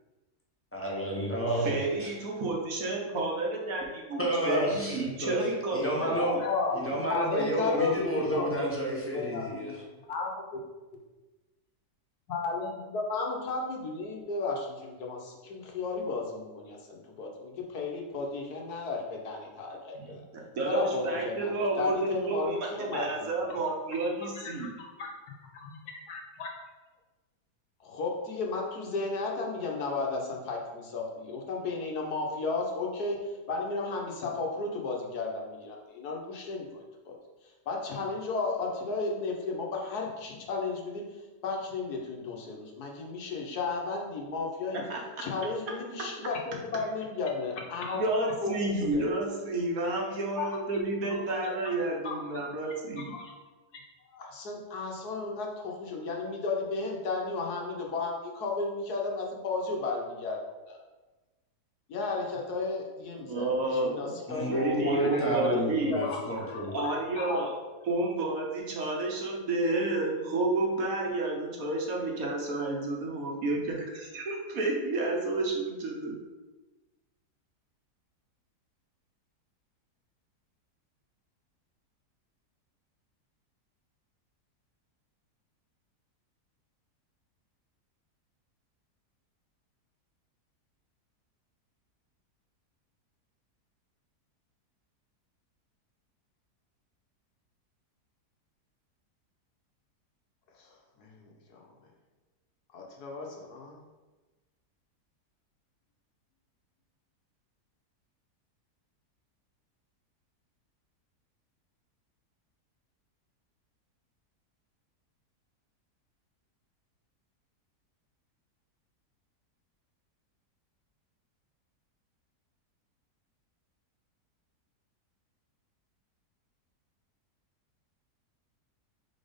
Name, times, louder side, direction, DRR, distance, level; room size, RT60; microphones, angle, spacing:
voice 1, 0.7-2.1 4.2-6.3 6.7-9.8 64.3-66.8, right 1 dB, 10° left, -4 dB, 1.1 m, -30 dB
voice 2, 1.5-6.4 20.3-24.7 44.7-45.0 48.0-53.1 63.3-64.1 64.5-65.9 66.7-67.5 67.9-76.2, right 2 dB, 60° right, 0 dB, 1.4 m, -30 dB
voice 3, 6.2-6.8 7.1-7.9 8.3-8.7 9.1-10.6 12.3-20.2 20.6-23.6 24.3-25.8 26.1-26.5 27.8-37.2 37.7-41.1 41.4-44.8 45.2-49.0 50.4-50.5 51.1-51.3 52.0-52.1 53.0-53.3 53.7-53.8 54.1-60.8 61.9-67.4 100.6-100.7 101.0-101.6 102.7-103.8, left 3 dB, 70° left, 0 dB, 1.5 m, -34 dB
4.4 x 4.2 x 5.1 m, 1.2 s
omnidirectional pair, 1.7 m